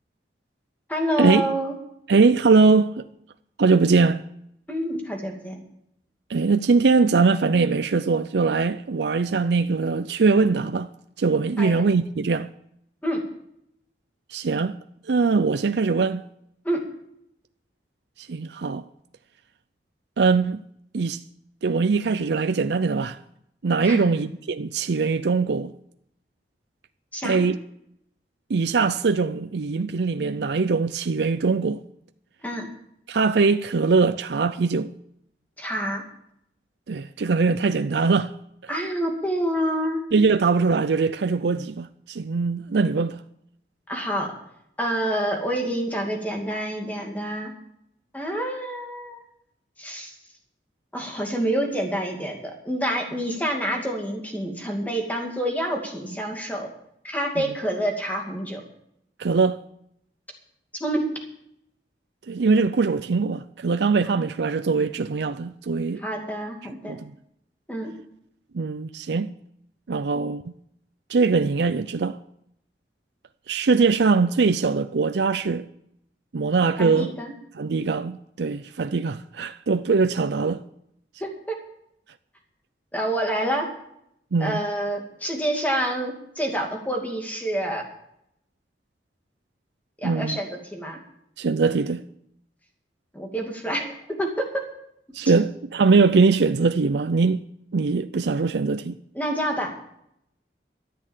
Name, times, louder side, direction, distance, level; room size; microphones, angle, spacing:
voice 1, 0.9-1.7 4.7-5.6 11.6-11.9 13.0-13.2 16.6-16.8 23.8-24.1 27.1-27.4 32.4-32.7 35.6-36.0 38.7-40.0 43.9-44.3 44.8-47.5 48.1-49.2 49.8-50.2 50.9-56.7 57.0-58.6 60.8-61.0 64.0-64.1 66.0-67.1 67.7-67.9 76.8-77.3 81.2-81.6 82.9-83.7 84.4-87.9 90.0-91.0 93.1-94.5 99.1-99.7, right 1 dB, 10° left, 2.4 m, -27 dB
voice 2, 2.1-3.1 3.6-4.2 6.3-10.9 11.2-12.5 14.3-14.8 15.1-16.2 18.2-18.8 20.2-20.6 20.9-21.2 21.6-23.2 23.6-25.7 27.2-27.6 28.5-31.8 33.1-34.9 36.9-38.3 40.1-43.2 59.2-59.6 62.3-66.0 66.9-67.0 68.5-69.3 69.9-70.5 71.1-72.2 73.5-75.7 76.3-77.1 77.6-80.6 84.3-84.6 90.0-90.4 91.4-92.0 95.1-97.4 97.7-99.0, right 4 dB, 75° right, 0.5 m, -21 dB
13.5 x 8.8 x 7.4 m
head